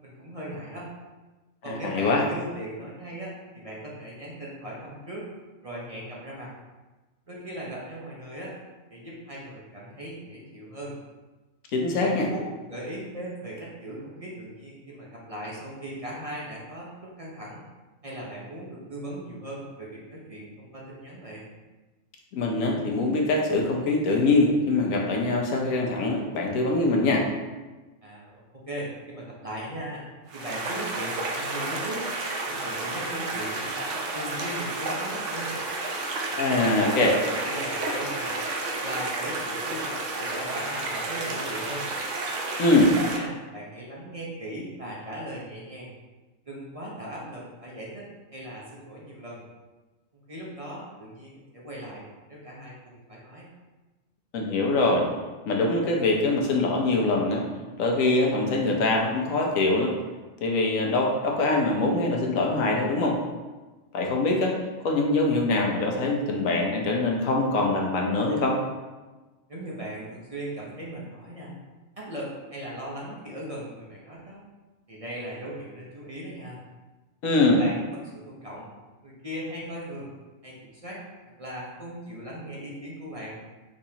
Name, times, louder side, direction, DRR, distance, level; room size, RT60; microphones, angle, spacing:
voice 1, 0.0-0.9 1.6-5.3 5.6-6.5 7.3-8.5 8.9-11.0 12.0-17.6 18.0-21.4 28.0-30.0 30.3-32.1 32.5-35.5 36.5-38.4 38.8-39.9 40.2-41.9 42.9-45.9 46.4-49.4 50.3-53.5 69.5-71.5 72.0-74.4 74.9-76.6 77.5-78.7 79.0-80.1 80.4-81.0 81.4-83.4, right 1 dB, 30° right, -5 dB, 0.8 m, -38 dB
voice 2, 1.7-2.2 11.7-12.3 22.3-27.3 36.3-37.2 42.6-42.9 54.3-55.1 55.5-57.5 57.8-60.0 60.4-63.2 63.9-64.6 64.8-68.6 77.2-77.6, left 2 dB, 90° left, 0 dB, 1.2 m, -23 dB
sound 1, 30.3-43.2, right 2 dB, 70° right, 1.0 m, -31 dB
5.1 x 3.6 x 2.8 m, 1.2 s
omnidirectional pair, 1.3 m